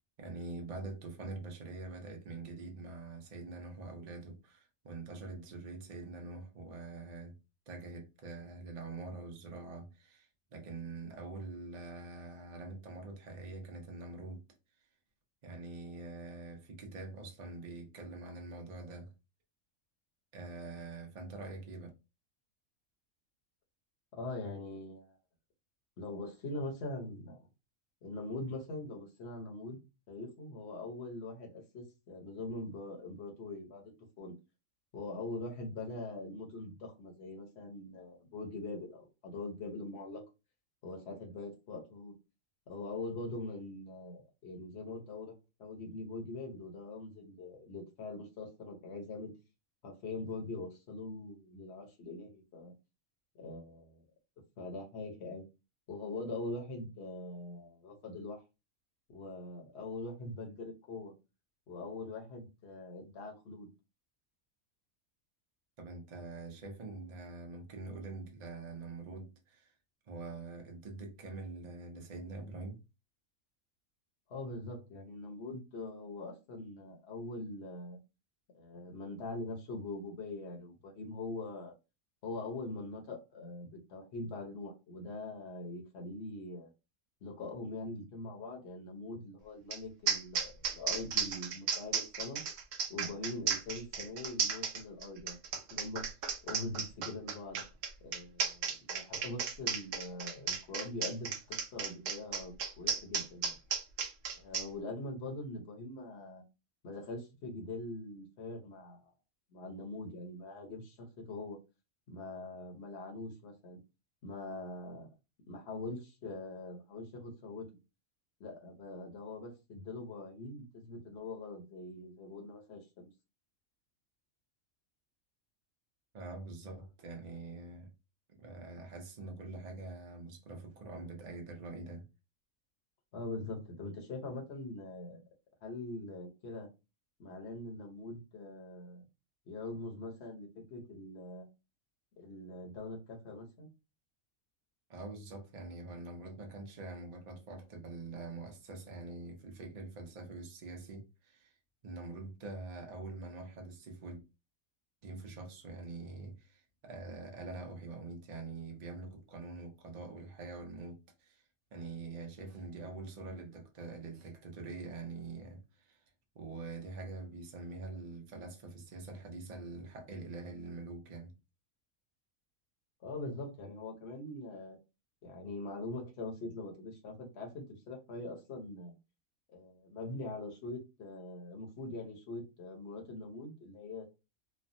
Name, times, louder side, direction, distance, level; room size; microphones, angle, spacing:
voice 1, 0.2-7.4 7.7-14.4 15.4-19.1 20.3-21.9 65.8-69.7 70.1-72.8 126.1-127.9 128.4-132.0 144.9-151.5 151.8-154.2 155.0-161.4 161.7-166.0 166.3-171.3, right 3 dB, 40° right, 0.6 m, -45 dB
voice 2, 24.1-25.2 26.0-27.4 28.0-29.8 30.1-33.9 34.2-34.3 34.9-40.2 40.8-42.1 42.7-49.3 49.8-52.7 53.3-54.0 54.6-55.4 55.9-58.4 59.1-61.1 61.7-63.7 74.3-78.0 78.5-81.7 82.2-86.7 87.2-92.4 92.9-95.4 95.7-96.0 96.4-97.6 98.0-103.5 104.3-106.4 106.8-109.0 109.5-111.6 112.1-113.8 114.2-115.1 115.5-117.7 118.4-123.1 133.1-135.2 135.6-136.7 137.2-139.0 139.5-141.5 142.2-143.7 173.0-174.8 175.2-178.9 179.5-184.1, left 2 dB, 55° left, 1.1 m, -43 dB
sound 1, 89.7-89.8 90.1-104.7, right 6 dB, 75° right, 0.9 m, -34 dB
3.2 x 2.2 x 2.6 m
omnidirectional pair, 1.4 m